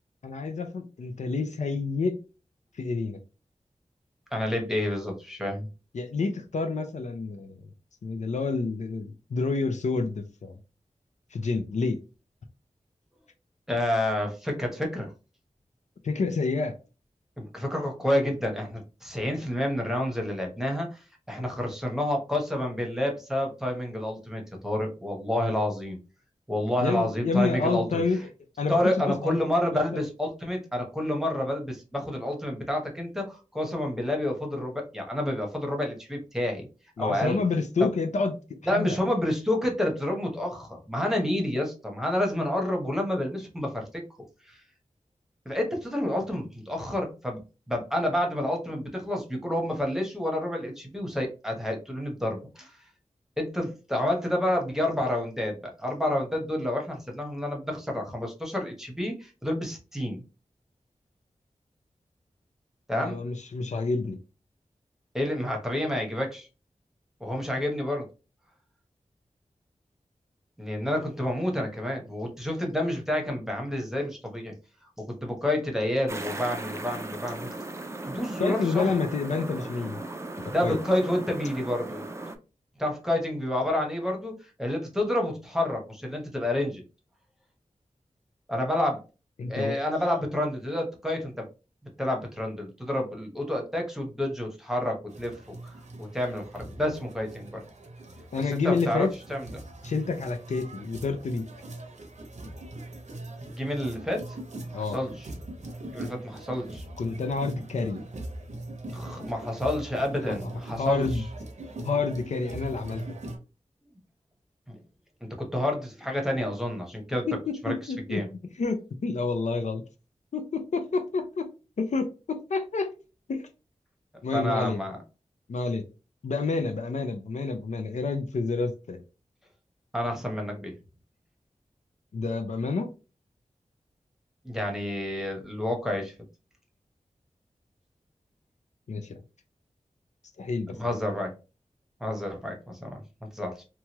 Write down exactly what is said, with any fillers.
انا عايز افهم انت ليه سيء في إيرينا. انا ليه بايه بالظبط مش فاهم. يعني ليه تختار مثلا اسمه ايه ده اللي هو درو يور سورد في في جين ليه؟ آه فكرة فكرة فكرة سيئة. فكرة قوية جدا. احنا تسعين في المية من الراوندز اللي لعبناها احنا خسرناها قسما بالله بسبب تايمنج الالتيميت يا طارق، والله العظيم والله يا العظيم يا ابني تايمنج اه الالتيميت. طيب انا طارق بخش انا بوست كل مره بلبس التيميت، انا كل مره بلبس باخد الالتيميت بتاعتك انت، قسما بالله بيبقى فاضل ربع، يعني انا بيبقى فاضل ربع الاتش بي بتاعي ما او عشان هما اقل. برستوك طب انت تقعد لا مش هما تتحرق. برستوك، انت اللي بتضرب متاخر، ما انا ميري يا اسطى، ما انا لازم اقرب ولما بلمسهم بفرتكهم. فانت بتضرب الالتيميت متاخر، فببقى انا بعد ما الالتيميت بتخلص بيكونوا هم فلشوا وانا ربع الاتش بي وهيقتلوني بضربه. انت عملت ده بقى بيجي اربع راوندات، بقى اربع راوندات دول لو احنا حسبناهم ان انا بنخسر خمستاشر اتش بي فدول ب ستين. انا تمام. مش مش عاجبني. ايه اللي مع طبيعي ما يعجبكش، وهو مش عاجبني برضه، لان انا كنت بموت انا كمان، وانت شفت الدمج بتاعي كان عامل ازاي، مش طبيعي، وكنت بقايت العيال وبعمل وبعمل وبعمل. دوس زرار كايت ده صح. لما تبقى انت مش مين ده كايت. بالكايت وانت بيدي برضه. تعرف كايتنج بيبقى عباره عن ايه برضه؟ اللي انت تضرب وتتحرك، مش اللي انت تبقى رينجد. انا بلعب انت آه، انا بلعب بترندد، تقدر تكايت وانت بتلعب بترندد، تضرب الاوتو اتاكس وتدج وتتحرك وتلف و- وتعمل الحركه، ده اسمه كايتنج برضه. انا بس انت الجيم ما اللي بتعرفش فات تعمل ده. شلتك على الكاتي وطرت بيك. الجيم اللي فات ما اه حصلش، الجيم اللي فات ما حصلش، كنت انا هارد كاري. ما حصلش ابدا، ما هارد حصلش. هارد كاري انا اللي عملته. انت كنت هارد في حاجه تانية اظن، عشان كده انت كنتش مركز في الجيم. لا والله غلط. المهم ما فانا علينا ما ما علينا. بأمانة بأمانة بأمانة بأمانة ايه رأيك في زراس التاني؟ انا احسن منك بيه. ده بأمانة. يعني الواقع يشهد. ماشي يعني. مستحيل بس. بهزر معاك، بهزر معاك مثلا، ما تزعلش.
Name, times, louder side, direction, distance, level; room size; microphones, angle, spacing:
voice 1, 0.2-2.2 2.8-3.2 5.9-7.7 8.0-10.6 11.3-12.0 16.0-16.7 26.8-28.2 28.6-29.4 29.7-30.0 37.0-39.0 62.9-64.2 78.4-80.0 80.4-80.8 89.4-89.8 98.3-99.1 99.8-101.5 104.7-105.0 107.0-108.0 110.3-111.2 111.8-113.0 117.3-118.3 118.6-119.8 120.3-121.5 121.8-123.0 123.3-123.5 124.2-124.8 125.5-125.8 126.2-129.0 132.1-132.9 138.9-139.2 140.4-141.0, left 4 dB, 70° left, 0.5 m, -29 dB
voice 2, 4.3-5.7 13.7-15.1 17.4-26.0 26.5-28.0 28.7-36.7 37.0-37.4 38.7-44.0 44.4-44.6 45.5-47.4 47.7-52.7 53.4-60.2 62.9-63.3 65.1-66.5 67.2-68.1 70.6-74.5 75.2-77.5 78.1-78.9 80.5-82.0 82.8-84.3 84.6-86.8 88.5-89.0 89.5-91.5 92.0-97.6 98.5-99.6 103.4-104.2 104.7-105.1 105.9-106.9 108.9-111.1 114.7-114.8 115.2-117.3 117.6-117.7 118.1-118.3 124.3-125.0 129.9-130.7 134.4-136.1 140.7-141.3 142.0-143.6, left 1 dB, 5° right, 0.9 m, -29 dB
sound 1, 76.1-82.4, right 2 dB, 20° right, 0.4 m, -37 dB
sound 2, 95.1-113.4, right 1 dB, 70° right, 0.7 m, -41 dB
3.0 x 2.3 x 2.8 m
wide cardioid pair, 95°, 13 cm